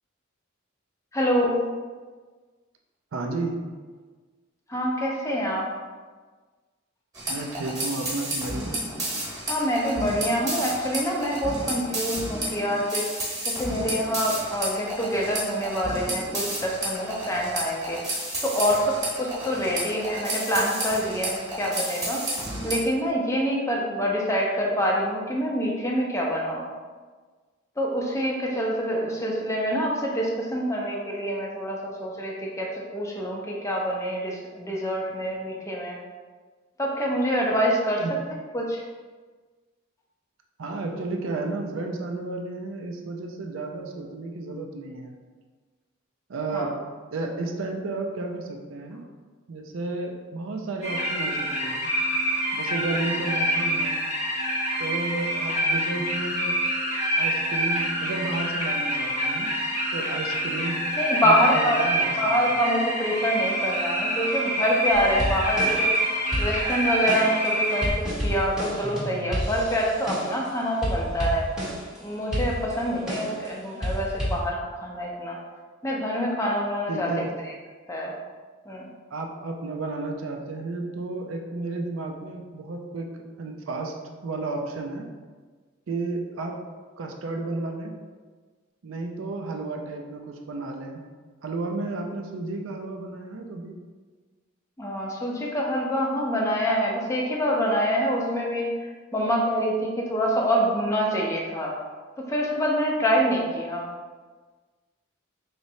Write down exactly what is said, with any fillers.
Hello. हाँ जी। हाँ, कैसे हैं आप? मैं ठीक हूँ, अपना सुनाइए। हाँ, मैं भी बढ़िया हूँ। एक्चुअली ना मैं बहुत कंफ्यूज हूँ कि आज जैसे मेरे यहाँ गेट टुगेदर होने वाले हैं, कुछ दस पंद्रह फ्रेंड आएंगे। तो और सब कुछ तो रेडी है, मैंने प्लान कर लिया है क्या बनेगा। लेकिन ना ये नहीं कर डिसाइड कर पा रही हूँ कि मैं मीठे में क्या बनाऊँ। तो उसी के चलते उस सिलसिले में ना आपसे डिस्कशन करने के लिए मैं थोड़ा सा सोच रही थी कि आपसे पूछ लूं कि क्या बने डिजर्ट में, मीठे में। तो आप क्या मुझे एडवाइस कर सकते हैं कुछ? हाँ, एक्चुअली क्या है ना, फ्रेंड्स आने वाले हैं, इस वजह से ज़्यादा सोचने की ज़रूरत नहीं है। अ, हाँ। अ, इस टाइम पे आप क्या कर सकते हैं, जैसे बहुत सारे ऑप्शन हो सकते हैं। जैसे गर्मी का मौसम है, तो आप दूसरे दिन आइसक्रीम अगर बाहर से लाना चाहते हैं तो आइसक्रीम नहीं, ठंडा बाहर का आइसक्रीम ला बाहर सकते का हैं। मुझे प्रेफर नहीं करना है, क्योंकि हम घर पे आ रहे हैं। बाहर जैसे रेस्टोरेंट वगैरह में कभी कहीं कुछ किया तो चलो सही है, घर पे आ रहे तो अपना खाना तो बनता है। मुझे पसंद नहीं है अ, वैसे बाहर का खाना इतना। मैं घर में खाना बनाना ठीक चाहती है, है। सही लगता है। हम्म। आप अपना बनाना चाहते हैं तो एक मेरे दिमाग में एक बहुत क्विक एंड फास्ट वाला ऑप्शन है कि आप कस्टर्ड बनवा लें, नहीं तो हलवा टाइप में कुछ बना लें। हलवा में आपने सूजी का हलवा बनाया है कभी? आ, सूजी का हलवा हाँ बनाया है, बस एक ही बार बनाया है। उसमें भी मम्मा कह रही थी कि थोड़ा सा और भुनना चाहिए था। तो फिर उसके बाद मैंने ट्राई नहीं किया।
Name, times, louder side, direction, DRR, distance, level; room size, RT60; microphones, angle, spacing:
voice 1, 1.1-1.6 4.7-5.7 9.5-13.0 13.5-18.2 18.4-22.2 22.6-26.7 27.8-36.0 36.8-38.0 38.5-38.8 46.5-46.7 60.9-61.8 62.2-65.9 66.4-67.9 68.2-71.5 72.0-75.4 75.8-77.1 77.9-78.1 78.7-78.9 94.8-98.7 99.1-101.7 102.3-103.8, equal, 15° left, -2 dB, 0.5 m, -26 dB
voice 2, 3.1-3.6 7.2-8.8 38.0-38.1 40.6-45.2 46.3-46.7 47.1-49.1 49.5-51.9 52.5-54.0 54.8-56.5 57.2-59.5 59.9-60.8 61.2-62.3 76.9-77.3 79.1-83.9 84.2-85.1 85.9-86.6 87.0-87.9 88.8-91.0 91.4-93.8, right 2 dB, 80° right, 2 dB, 0.5 m, -32 dB
pd auto remix, 7.1-22.8, right 1 dB, 20° right, 1.2 m, -32 dB
sound 1, 50.8-67.9, right 1 dB, 35° left, 0.9 m, -26 dB
sound 2, 64.9-66.0 66.3-70.5 70.8-72.0 72.3-73.5 73.8-74.4, equal, 5° right, 0.8 m, -30 dB
4.0 x 3.1 x 2.7 m, 1.4 s
head